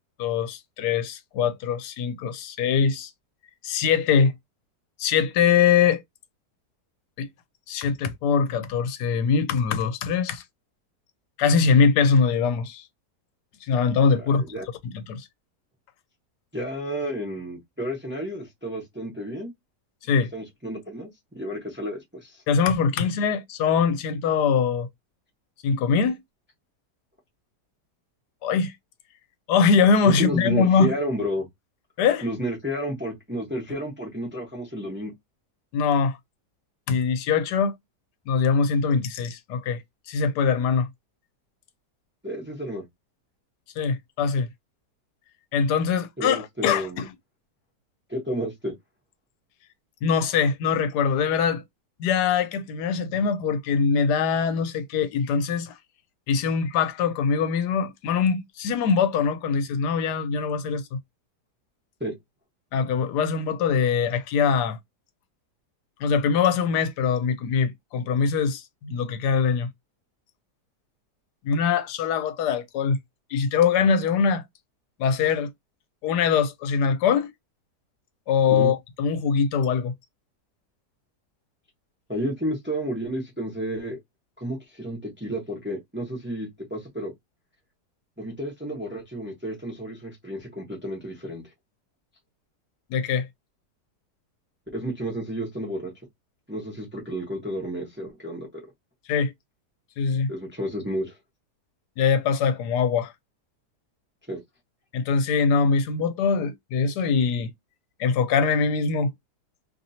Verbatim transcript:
dos, tres, cuatro, cinco, seis, siete. Siete. Siete por catorce mil. Uno, dos, tres. Casi cien mil pesos nos llevamos. Si nos aventamos de puro Ya, dos mil catorce. ya en peor escenario está bastante bien. Sí. Estamos apuntando por más y a ver qué sale después. Si hacemos por quince, son ciento cinco mil. ¡Ay! ¡Ay! Ya me emocioné, Nos mamá. nerfearon, bro. ¿Eh? Nos nerfearon, por, nos nerfearon porque no trabajamos el domingo. No. Y dieciocho, nos llevamos ciento veintiséis. Ok. Sí se puede, hermano. Sí, sí, sí, hermano. Sí, fácil. Entonces, Este, ¿Qué tomaste? no sé, no recuerdo. De verdad, ya hay que terminar ese tema porque me da no sé qué. Entonces, hice un pacto conmigo mismo. Bueno, un- sí se llama un voto, ¿no? Cuando dices, no, ya, ya no voy a hacer esto. Sí, Ah, ok, voy a hacer un voto de aquí a... O sea, primero va a ser un mes, pero mi, mi compromiso es lo que queda del año. Una sola gota de alcohol. Y si tengo ganas de una, va a ser una de dos, o sin alcohol, o tomo un juguito o algo. ayer sí me estaba muriendo y sí pensé, ¿cómo quisiera un tequila? Porque no sé si te pasa, pero vomitar estando borracho y vomitar estando sobrio es una experiencia completamente diferente. ¿De qué? Es mucho más sencillo estando borracho. No sé si es porque el alcohol te adormece o qué onda, pero Sí, sí, sí, sí. es mucho más smooth. Ya, ya pasa como agua. Sí. Entonces, sí, no, me hice un voto de, de eso y enfocarme a mí mismo.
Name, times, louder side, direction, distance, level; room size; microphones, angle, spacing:
voice 1, 0.2-3.1 3.6-4.3 5.0-6.0 7.2-7.3 7.7-10.4 11.4-12.8 13.6-14.4 14.8-15.3 20.1-20.3 22.5-24.9 25.6-26.2 28.4-28.7 29.5-30.9 32.0-32.3 35.7-36.2 36.9-37.7 38.3-40.9 43.8-44.5 45.5-47.1 50.0-51.6 52.0-55.8 56.3-61.0 62.7-64.8 66.0-69.7 71.4-73.0 73.3-74.4 75.0-75.5 76.0-77.3 78.3-79.9 92.9-93.3 99.1-99.3 100.0-100.3 102.0-103.1 104.9-107.5 108.0-109.1, left 6 dB, 80° left, 1.1 m, -22 dB
voice 2, 14.1-14.7 16.5-19.5 20.3-22.4 30.2-31.5 32.2-35.1 42.2-42.8 46.2-47.0 48.1-48.7 62.0-62.2 78.5-78.7 82.1-84.0 84.4-87.1 88.2-91.4 94.7-95.9 96.5-98.5 100.3-101.2 104.3-104.4, equal, 10° right, 0.7 m, -31 dB
2.9 x 2.7 x 2.7 m
omnidirectional pair, 1.8 m